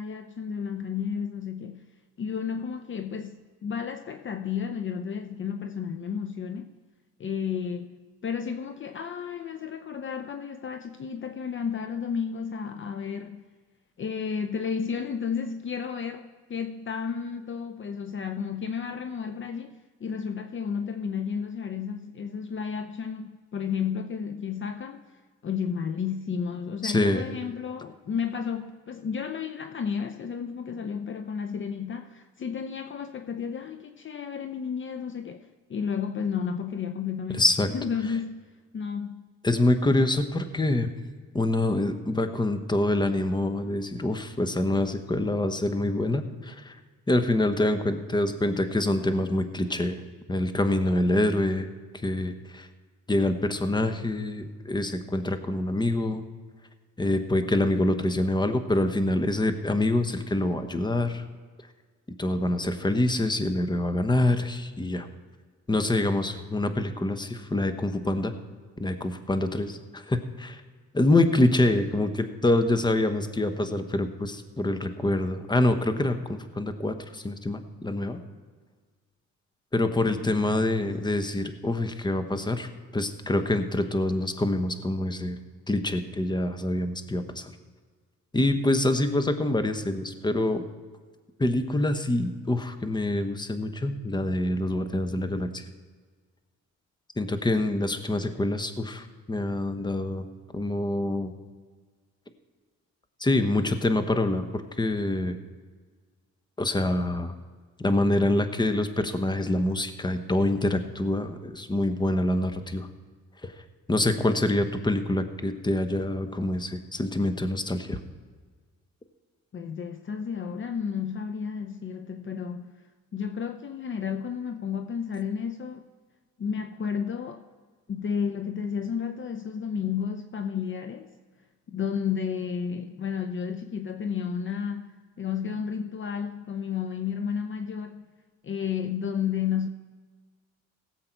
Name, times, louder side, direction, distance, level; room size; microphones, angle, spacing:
voice 1, 0.0-1.8 2.2-6.7 7.2-8.0 8.2-13.4 14.0-39.3 80.0-81.0 119.5-122.7 123.1-125.8 126.4-127.4 127.9-131.2 131.7-138.1 138.4-139.7, left 7 dB, 40° left, 0.7 m, -32 dB
voice 2, 26.8-27.2 37.4-37.7 39.4-40.9 41.3-46.7 47.1-50.0 50.3-51.7 52.0-52.7 53.1-56.2 57.0-61.2 62.2-65.1 65.7-68.3 68.8-70.6 70.9-78.2 79.7-82.7 82.9-85.4 85.7-87.5 88.3-90.6 91.4-95.6 97.2-100.3 100.5-101.3 103.2-105.4 106.6-107.3 107.8-112.9 113.4-113.5 113.9-118.0, left 1 dB, 15° left, 1.1 m, -26 dB
17.5 x 7.7 x 4.5 m
cardioid pair, 90°, 30 cm